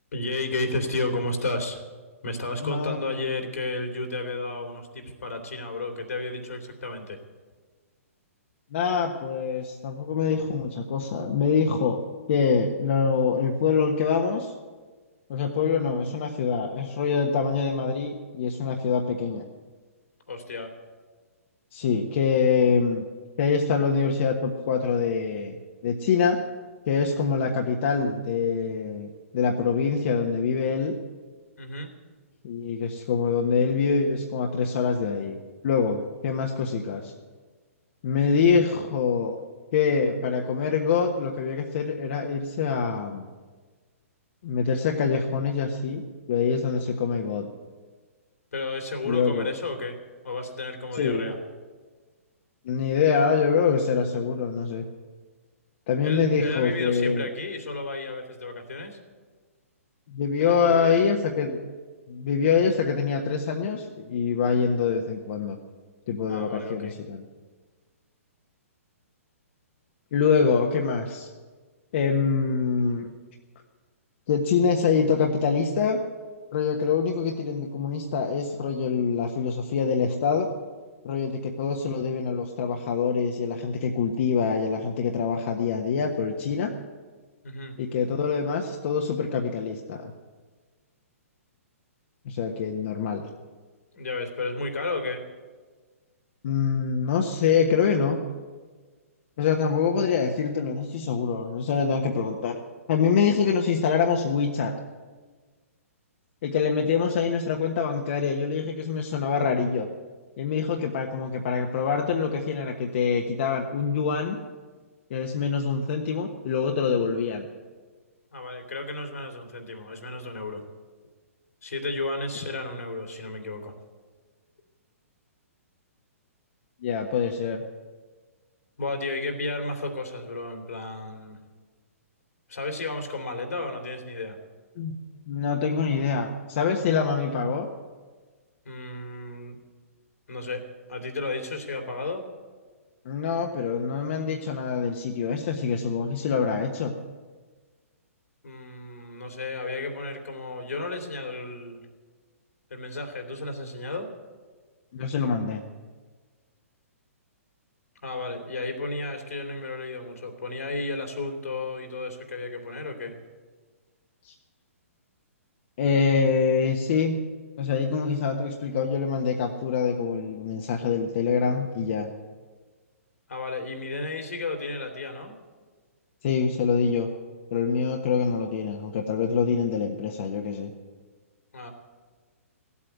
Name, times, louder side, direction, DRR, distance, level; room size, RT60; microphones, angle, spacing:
voice 1, 0.1-1.8 2.2-7.2 20.3-20.7 31.6-31.9 48.5-50.0 50.2-51.4 56.0-59.0 60.4-61.1 66.3-66.9 87.4-87.7 93.9-95.2 118.3-120.6 121.6-123.7 128.8-131.4 132.5-134.4 138.6-139.6 140.3-140.6 140.9-142.2 148.4-151.8 152.7-154.1 158.0-163.1 173.3-175.4 181.5-181.7, left 2 dB, 80° left, 4 dB, 3.1 m, -32 dB
voice 2, 2.6-3.2 8.7-12.0 12.3-14.5 15.3-19.4 21.7-23.0 23.4-25.5 25.8-26.4 26.9-30.9 32.4-35.4 35.6-37.1 38.0-39.4 39.7-43.2 44.4-46.0 46.3-47.5 49.0-49.5 51.0-51.3 52.6-54.8 55.9-57.2 60.1-61.6 62.1-65.6 66.1-67.2 70.1-71.3 71.9-73.1 74.3-76.0 76.5-80.5 81.0-86.7 87.8-90.1 92.2-93.2 96.4-98.2 99.4-102.6 102.9-104.7 106.4-109.9 110.4-114.4 115.1-117.5 126.8-127.6 134.8-135.0 135.3-137.7 143.0-146.9 154.9-155.6 164.3-164.4 165.8-167.2 167.6-172.1 176.2-177.1 177.5-180.7, left 6 dB, 55° left, 2 dB, 1.3 m, -25 dB
16.0 x 8.5 x 9.4 m, 1.4 s
hypercardioid pair, 130°, 8 cm